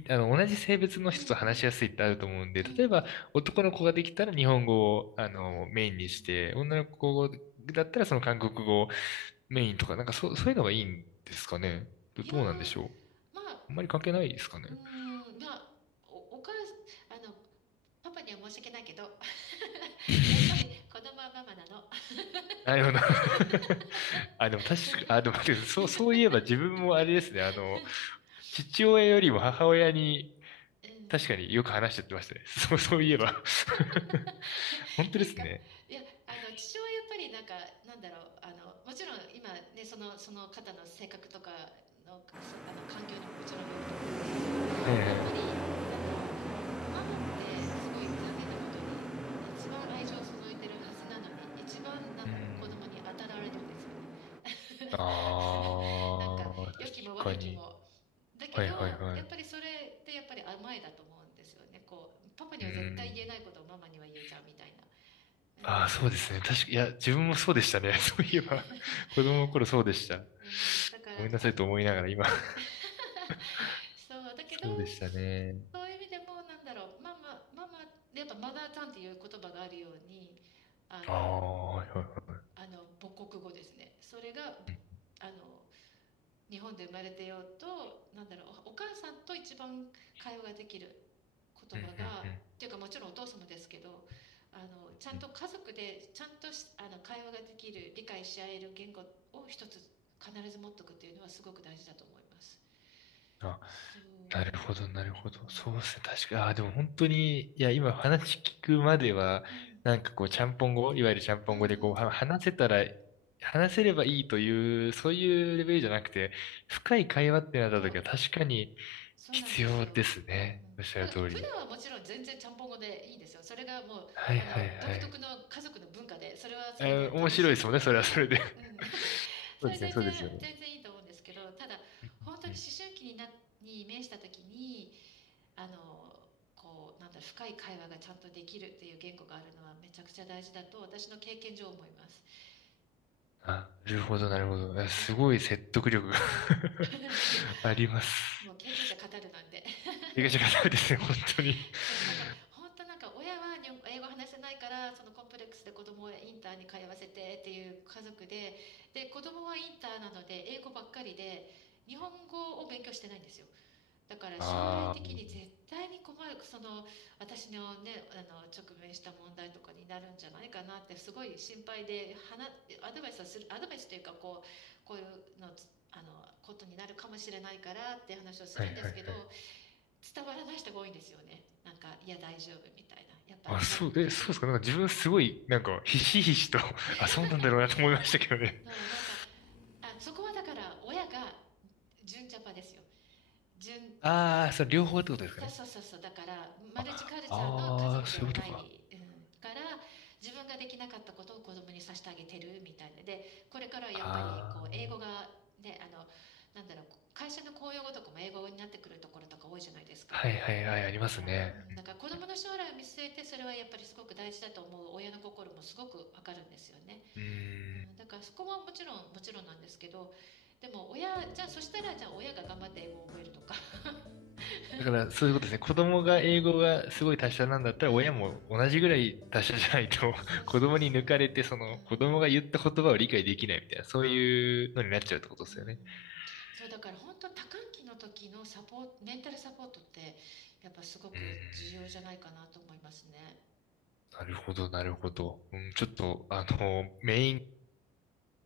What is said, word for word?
あの、同じ性別の人と話しやすいってあると思うんで、例えば男の子ができたら日本語を、あの、メインにして、女の子だったらその韓国語をメインとか、なんかそう、そういうのがいいんですかね。ど、いやどうなんでしょう。ー、まあ、あんまり関係ないですかね。うーん、まあ、お、お母さん、あの、パパには申し訳ないけど、やっぱり子供はママなの。なるほど。あ、でも確か、あ、でも待ってそう、そういえば自分もあれですね。あの、父親よりも母親にうん。確かによく話しちゃってましたね。そう、そういえば。本当でなんか、すね。いや、あの、父親やっぱりなんか、なんだろう、あの、もちろん今ね、その、その方の性格とかの、そあの、環境にももちろんよると思うんですけど、はいはいはい。やっぱり、あの、ママってすごい残念なことに、一番愛情を注いでるはずなのに、一番なうんだろう、子供ん。に当たられるんですよね。なんか、ああ、良きも悪き確かに。も。だけはいはいど、はい。やっぱりそれってやっぱり甘えだと思うんですよね。こう、パパにうは絶対言えん。ないことをママには言えちゃうみたいな。うああ、そん。うですね。確か、いや、自分もそうでしたね。そういえば、子供の頃そうでした。うん、だから、ごめんなさいと思いながら今そう、だけど、そうでしたね。そういう意味でも、なんだろう、ママ、ママ、やっぱマザータンっていう言葉があるように、あああ、の、はいはいはあの母国語ですね。それがい。あの日本で生まれてようと、なんだろう、おお母さんと一番会話ができる言うん、うん、葉が、うん、っていうかもちろんお父様ですけど、あのちゃうん。んと家族でちゃんとしあの会話ができる、理解し合える言語を一つ必ず持っておくっていうのはすごく大事だと思います。あ、そう。なるほど、なるほど。そうですね。確かに、あ、でも本当に、いや、今話聞くまでは、うん、なんかこう、ちゃんぽん語、いわゆるちゃんぽん語でこう、うん、は話せたら、話せればいいという、そういうレベルじゃなくて、深い会話ってなった時はそう、確かにそうなん必要でですよ。すね。おっうん、しゃるふ、通り。普段はもちろん全然ちゃんぽん語でいいですよ。それがもう、はいはいあの、独はい。特の家族の文化で、それはそれでえー面楽しいと白いですもんね、それはそれで。うん、それそうですね、そうですよ全然、ね。全然いいと思うんですけど、ただ、本当に思うん。春期にな、に面した時に、あの、こう、なんだろう、深い会話がちゃんとできるっていう言語があるのはめちゃくちゃ大事だと、私の経験上思います。あ、なるほど、なるほど。えすごい説得力があります。もう経験者語るなんで。映画じゃ語るですね、本当に。そう、なんか、本当なんか親は日本英語話せないから、そのコンプレックスで子供をインターに通わせてっていう家族で、で、子供はインターなので英語ばっかりで、日本語を勉強してないんですよ。だから将来あ的に絶対に困る、その私のね、あの直面した問題とかになるんじゃないかなってすごい心配で、アドバイスをする、アドバイスというかこう、こういうの、あのことになるかもしれないからって話をすあ、はいるんですけど、はいはい。伝わらない人が多いんですよね。なんか、いや、大丈夫みたいな。やっぱあ、りそう、え、そうですか。なんか自分すごい、なんか、ひしひしとあ、そうなんだろうなと思いましたけどね。のなんか、あ、そこはだから親が純ジャパですよ。純、ああ、そう、両方ってことですかそうね。そうそうそう。だから、マルチカルチャーの家ああー、族ではそういうことか。ない、うん、から、自分ができなかったことを子供にさせてあげてるみたいな。で、これからはやっぱり、こう、英語あが、ね、あの、なんだろう、会社の公用語とかも英語になってくるところとか多いじゃないですあ、か。はいはいはい、ありますね。うん、だから子供の将来を見据えてそれはやっぱりすごく大事だと思う親の心もすごくわかるんですよね。うーん。うん、だからそこはもちろんもちろんなんですけど、でも親じゃあそしたらじゃあ親が頑張って英語を覚えるとか。だから、そういうことですね。子供が英語がすごい達者なんだったら、親も同じぐらい達者じゃないと、子供に抜かれて、その、子供が言った言葉を理解できないみたいな、そういうのになっちゃうってことですよね。うん、そうだから本当多感期の時のサポート、メンタルサポートってやっぱすごうく重要じゃないかなと思いますね。ん。なるほど、なるほど。うん、ちょっと、あの、メイン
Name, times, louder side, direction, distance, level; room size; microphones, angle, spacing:
voice 1, 0.0-11.9 12.2-12.9 13.7-15.2 20.1-20.6 22.7-23.4 23.9-28.2 28.5-30.6 31.1-34.0 34.5-35.6 36.3-36.4 44.8-45.3 52.3-52.6 55.0-56.7 57.2-57.6 58.5-59.2 62.6-63.1 64.2-64.3 65.6-72.6 73.5-73.8 74.6-75.6 81.0-82.4 91.7-92.3 103.4-104.0 104.3-112.9 113.4-121.4 124.2-125.0 126.8-128.5 128.8-129.3 129.6-130.3 143.4-148.9 150.2-152.3 164.4-164.9 178.6-179.2 183.5-189.2 194.0-195.4 196.9-198.6 204.0-204.5 210.1-211.6 217.2-217.8 224.8-236.7 241.1-241.6 244.1-247.4, left 16 dB, 85° left, 0.4 m, -30 dB
voice 2, 1.1-1.6 2.6-3.1 5.5-5.6 6.0-6.5 12.2-13.6 14.7-15.6 16.1-17.4 18.1-22.7 23.1-23.7 24.6-25.0 25.5-26.3 27.4-28.0 28.2-28.7 30.8-31.5 33.7-33.8 34.4-45.6 45.8-49.1 49.4-58.0 58.3-65.9 66.2-66.8 68.3-69.5 70.4-71.6 72.6-75.3 75.7-81.3 82.6-84.6 85.2-86.0 86.5-90.9 91.6-92.2 92.6-99.0 99.3-99.9 100.2-104.4 105.2-105.7 109.5-109.9 111.5-112.0 117.8-117.9 119.2-120.0 120.3-128.3 128.6-133.3 133.6-136.3 136.6-142.8 145.0-145.2 146.8-147.8 148.4-150.3 151.2-184.3 186.9-188.0 188.7-189.6 189.8-191.3 191.6-191.7 192.0-193.9 195.4-205.3 205.6-206.8 207.2-210.6 210.9-225.6 226.1-226.4 227.8-228.6 230.2-231.2 231.7-232.4 234.0-234.1 235.5-243.3 244.7-245.3, right 9 dB, 80° right, 1.8 m, -47 dB
sound 1, 42.3-54.4, right 1 dB, 5° right, 0.9 m, -39 dB
Motorcycle, 185.2-193.8, left 4 dB, 50° left, 3.0 m, -62 dB
sound 2, 221.1-231.5, left 2 dB, 20° left, 1.9 m, -53 dB
18.5 x 7.3 x 4.1 m
cardioid pair, 110°, 17 cm